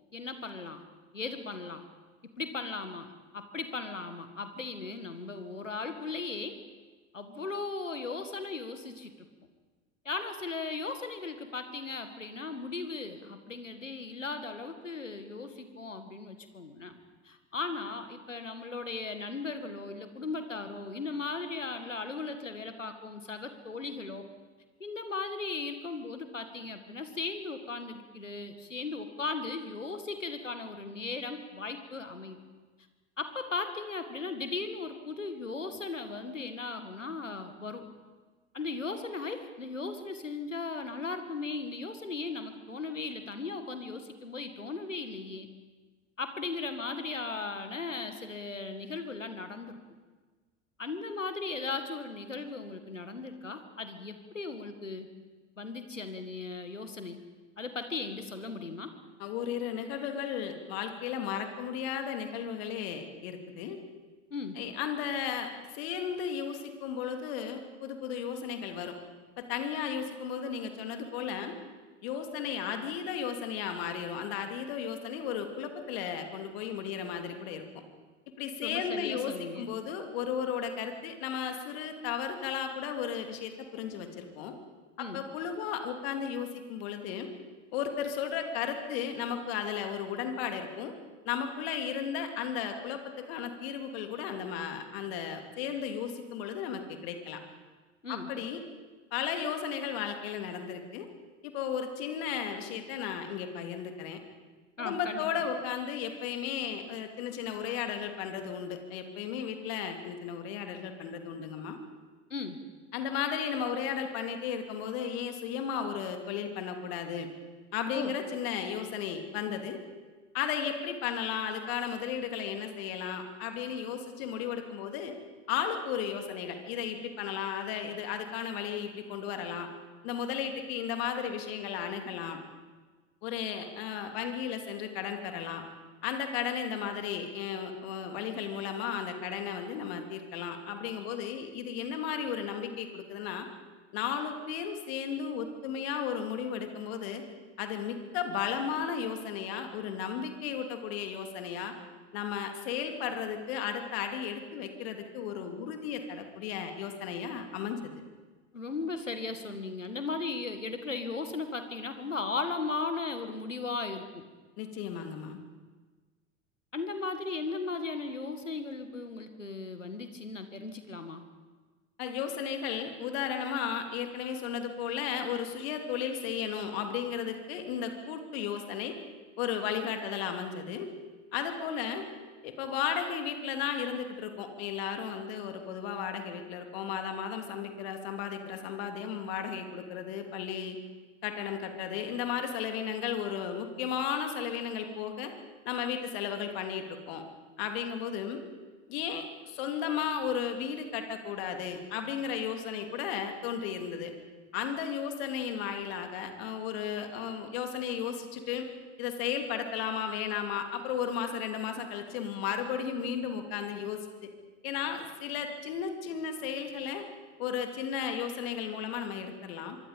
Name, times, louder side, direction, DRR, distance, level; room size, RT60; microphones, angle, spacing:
voice 1, 0.1-0.8 1.1-1.9 2.4-3.1 3.3-6.6 7.1-9.1 10.1-17.0 17.3-24.3 24.8-32.4 33.2-37.9 38.5-45.5 46.2-49.8 50.8-55.1 55.6-57.2 57.6-58.9 64.3-64.6 78.6-79.7 85.0-85.2 98.0-98.3 104.8-105.5 112.3-112.6 117.9-118.1 158.5-164.2 166.7-171.2, left 4 dB, 85° left, 9 dB, 1.9 m, -37 dB
voice 2, 59.2-63.8 64.6-69.0 69.4-71.6 72.0-77.8 78.4-84.6 85.0-87.3 87.7-90.9 91.2-97.4 98.1-98.6 99.1-101.1 101.4-104.2 104.8-111.8 112.9-117.3 117.7-119.8 120.3-125.1 125.5-129.7 130.0-132.4 133.2-135.6 136.0-143.5 143.9-147.2 147.6-151.7 152.1-157.9 164.6-165.4 172.0-179.0 179.4-180.9 181.3-182.1 182.4-190.8 191.2-195.3 195.6-197.2 197.6-198.4 198.9-204.1 204.5-208.7 209.0-214.3 214.6-217.0 217.4-219.8, left 8 dB, 55° left, 6 dB, 3.0 m, -34 dB
25.0 x 23.0 x 5.3 m, 1.4 s
figure-of-eight pair, 80°, 37 cm